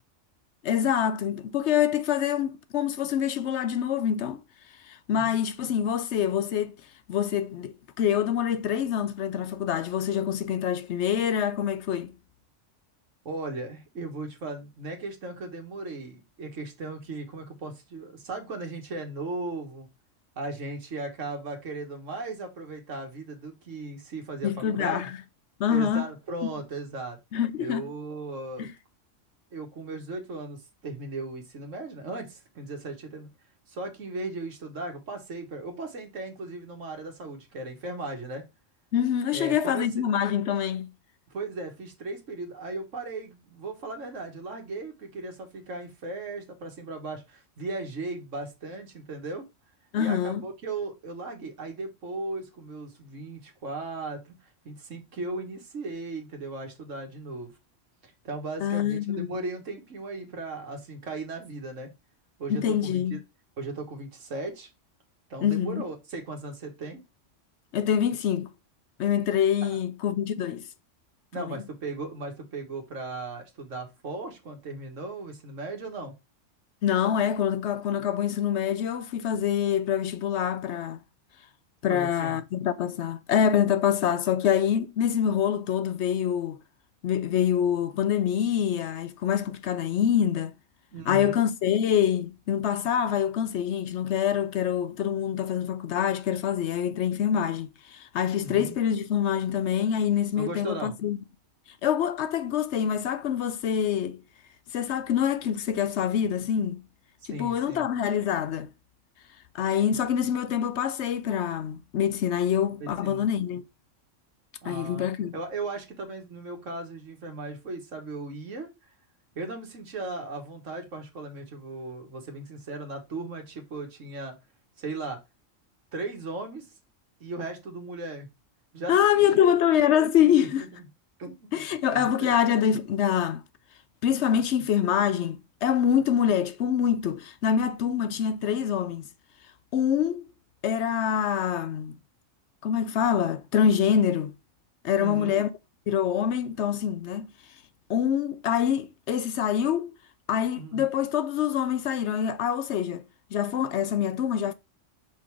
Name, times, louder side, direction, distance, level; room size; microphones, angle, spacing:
voice 1, 0.6-4.4 4.9-6.8 7.1-12.1 24.4-25.2 25.6-26.1 27.3-27.9 28.6-28.7 38.9-40.9 49.9-50.5 58.6-59.4 62.5-63.2 65.4-65.9 67.7-68.5 69.0-70.7 71.4-71.6 76.8-81.0 81.8-86.6 87.0-90.5 91.1-101.2 101.8-104.2 104.7-106.8 107.3-108.7 109.5-113.6 114.7-115.4 128.9-130.7 131.5-133.4 134.0-139.1 139.7-140.2 140.6-142.0 142.6-144.3 144.8-145.5 145.9-147.3 147.9-149.9 150.3-153.0 153.3-154.5, left 9 dB, 70° left, 0.8 m, -25 dB
voice 2, 5.1-5.4 13.3-19.9 20.4-25.1 25.7-27.2 27.6-28.7 29.5-33.3 33.7-38.5 39.3-40.0 41.3-49.5 50.0-54.4 54.6-57.5 58.0-61.9 62.4-63.2 63.6-64.7 65.3-67.0 69.6-69.7 71.3-76.1 81.9-82.4 90.9-91.4 98.4-98.8 100.4-100.9 107.3-107.8 112.8-113.3 114.6-115.1 115.3-118.9 119.4-124.4 124.8-125.2 125.9-126.7 127.2-128.3 128.7-129.5 130.2-130.8 131.2-131.6 131.9-132.4 144.9-145.4 150.5-150.8, right 2 dB, 80° right, 1.8 m, -37 dB
5.5 x 3.8 x 4.7 m
omnidirectional pair, 1.3 m